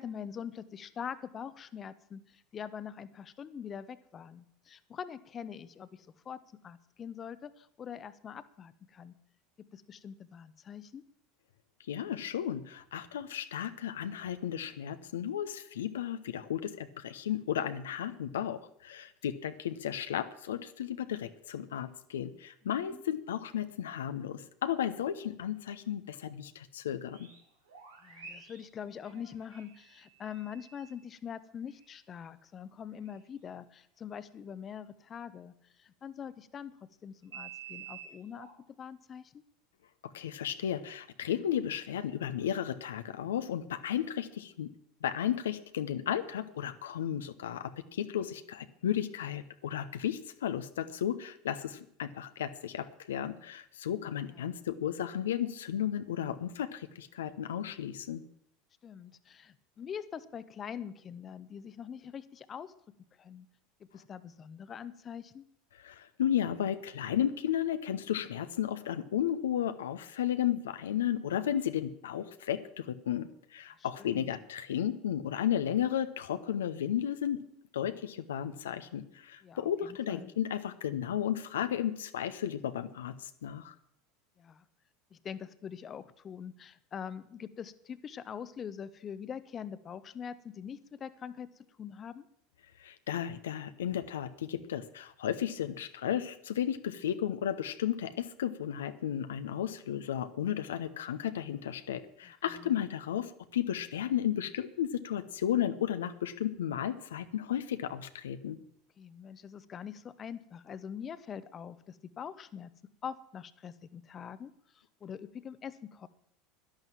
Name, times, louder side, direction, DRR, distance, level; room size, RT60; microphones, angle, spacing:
voice 1, 0.0-9.1 9.6-11.0 22.8-23.0 28.0-36.7 37.0-38.5 38.8-39.4 54.3-54.5 58.8-62.7 63.2-63.5 63.9-65.4 73.7-74.3 79.4-80.3 84.4-84.6 85.1-91.5 91.8-92.2 102.2-102.8 109.0-112.7 113.0-116.1, left 8 dB, 35° left, 14 dB, 0.8 m, -44 dB
voice 2, 11.9-27.3 40.0-44.7 45.0-58.2 65.8-77.4 77.7-83.7 92.8-108.6, left 10 dB, 80° left, 10 dB, 0.7 m, -34 dB
Content warning, 27.1-30.9 31.8-31.9 33.1-33.2 37.2-38.5, right 7 dB, 90° right, 2.6 m, -49 dB
11.5 x 10.5 x 7.4 m, 0.70 s
hypercardioid pair, 85°, 0 cm